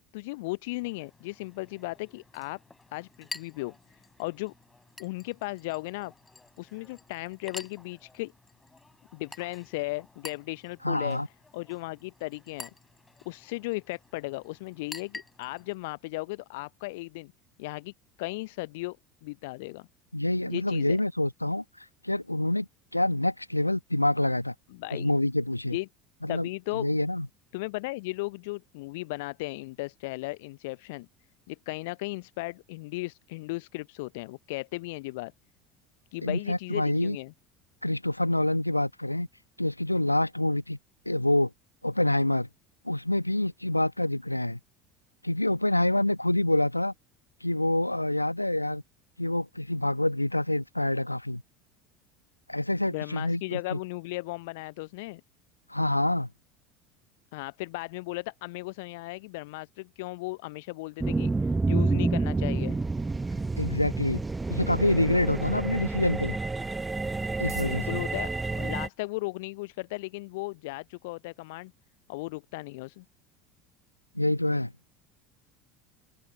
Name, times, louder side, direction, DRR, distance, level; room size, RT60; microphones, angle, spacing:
voice 1, 0.1-2.6 2.9-3.7 4.2-4.5 5.0-6.1 6.6-8.3 9.1-11.2 11.5-12.7 13.3-17.3 17.6-17.9 18.2-19.0 19.2-19.9 20.5-21.0 24.7-25.1 25.7-25.9 26.3-26.9 27.5-31.1 31.5-35.3 36.1-37.3 52.9-55.2 57.3-62.8 67.6-71.7 72.1-73.0, left 23 dB, 60° left, 0.6 m, -36 dB
Chink clink, 0.8-15.7, left 3 dB, 15° left, 4.2 m, -49 dB
voice 2, 10.8-11.3 20.1-21.6 22.0-22.7 22.9-24.5 25.0-25.8 26.2-26.5 26.7-27.3 36.2-37.2 37.8-39.3 39.6-40.8 41.0-41.5 41.8-42.5 42.8-44.6 45.2-46.9 47.4-48.8 49.2-51.4 52.5-53.8 55.7-56.3 63.5-64.2 64.5-66.4 67.4-68.0 74.1-74.7, left 1 dB, 90° left, 1.3 m, -26 dB
sound 1, 61.0-68.9, right 3 dB, 15° right, 1.0 m, -29 dB
open air
figure-of-eight pair, 70°, 0 cm